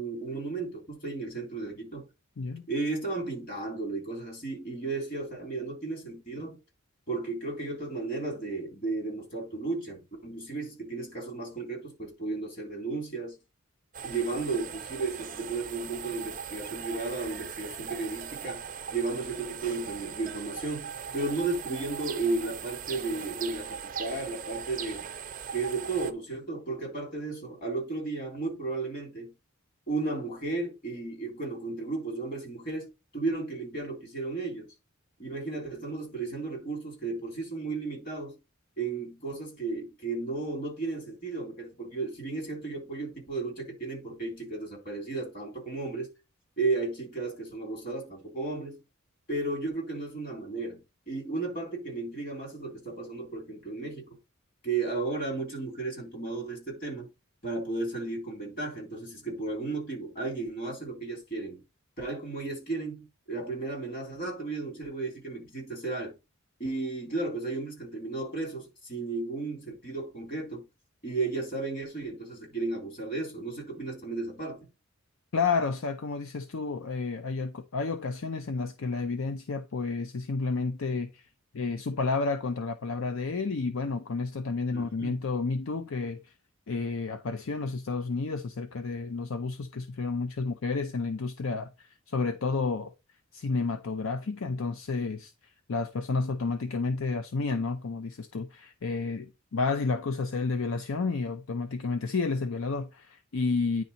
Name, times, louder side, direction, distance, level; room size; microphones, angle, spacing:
voice 1, 0.0-2.1 2.7-6.6 7.1-13.4 14.0-25.0 25.5-29.3 29.9-34.7 35.2-38.4 38.8-46.1 46.6-48.8 49.3-50.8 51.1-54.2 54.6-57.1 57.4-61.6 62.0-66.2 66.6-70.7 71.0-74.7 84.7-85.2, right 3 dB, 45° left, 3.8 m, -34 dB
voice 2, 2.4-2.7 75.3-81.2 81.5-86.3 86.7-92.9 93.3-95.3 95.7-103.8, left 4 dB, 70° left, 0.6 m, -31 dB
sound 1, 13.9-26.1, right 7 dB, 40° right, 0.7 m, -39 dB
9.7 x 4.0 x 4.2 m
head